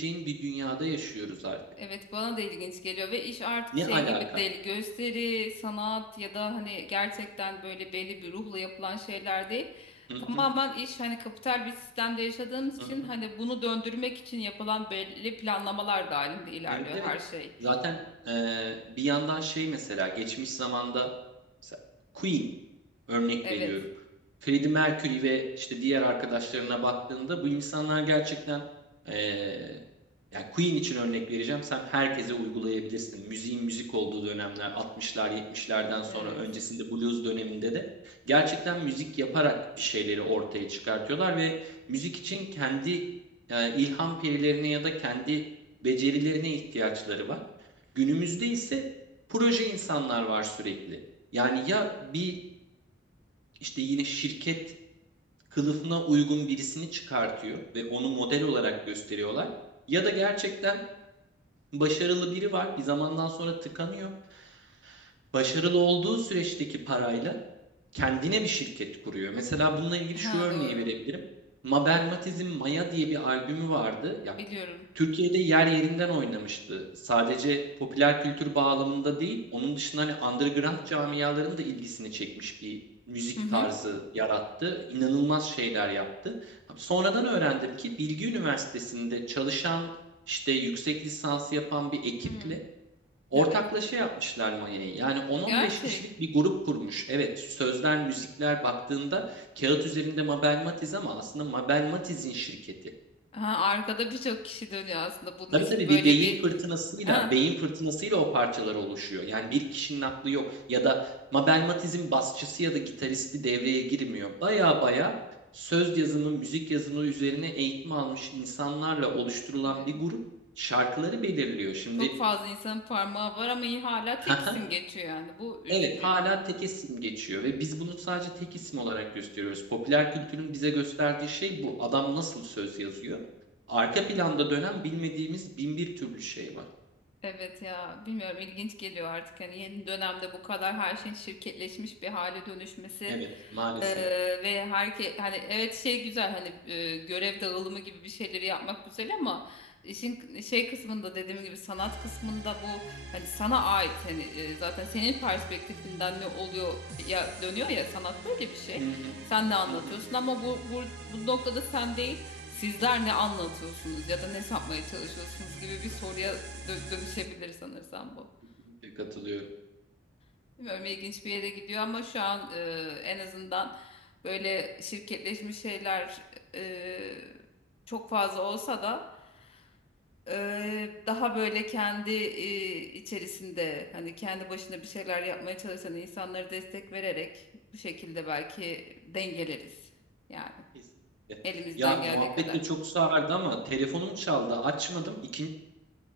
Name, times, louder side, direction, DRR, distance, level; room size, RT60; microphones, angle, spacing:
voice 1, 0.0-1.6 3.7-4.2 10.1-10.4 12.8-12.9 16.7-17.1 17.6-18.0 18.2-21.1 21.6-21.7 22.1-22.5 23.1-23.9 24.4-28.6 29.0-29.8 30.3-43.0 43.5-45.4 45.8-47.4 47.9-48.9 49.3-51.0 51.3-52.4 53.6-54.6 55.5-59.5 59.9-60.8 61.7-64.5 64.8-65.1 65.3-67.3 67.9-71.2 71.6-74.4 74.9-82.8 83.1-89.9 90.3-92.6 93.3-102.6 105.5-115.1 115.5-120.2 120.6-122.1 124.2-124.6 125.7-133.2 133.7-136.6 143.1-143.3 143.5-143.8 158.8-159.1 159.7-159.9 168.8-169.5 191.8-192.3 192.6-195.5, right 2 dB, 85° right, 4 dB, 0.9 m, -29 dB
voice 2, 1.8-17.5 23.4-23.7 36.1-36.4 70.2-70.9 74.4-74.9 83.4-83.7 92.2-92.6 93.3-93.5 95.5-96.0 103.3-106.3 107.1-107.3 119.7-120.0 122.0-126.1 137.2-166.4 166.7-168.3 170.6-176.2 176.5-177.3 177.9-179.0 179.4-179.6 180.3-187.4 187.7-189.7 190.3-190.5 191.4-192.6, left 4 dB, 30° left, 7 dB, 0.4 m, -33 dB
Huge Trance Progressor, 151.8-167.3, right 2 dB, 60° right, 0.6 m, -43 dB
10.5 x 7.2 x 2.4 m, 0.94 s
head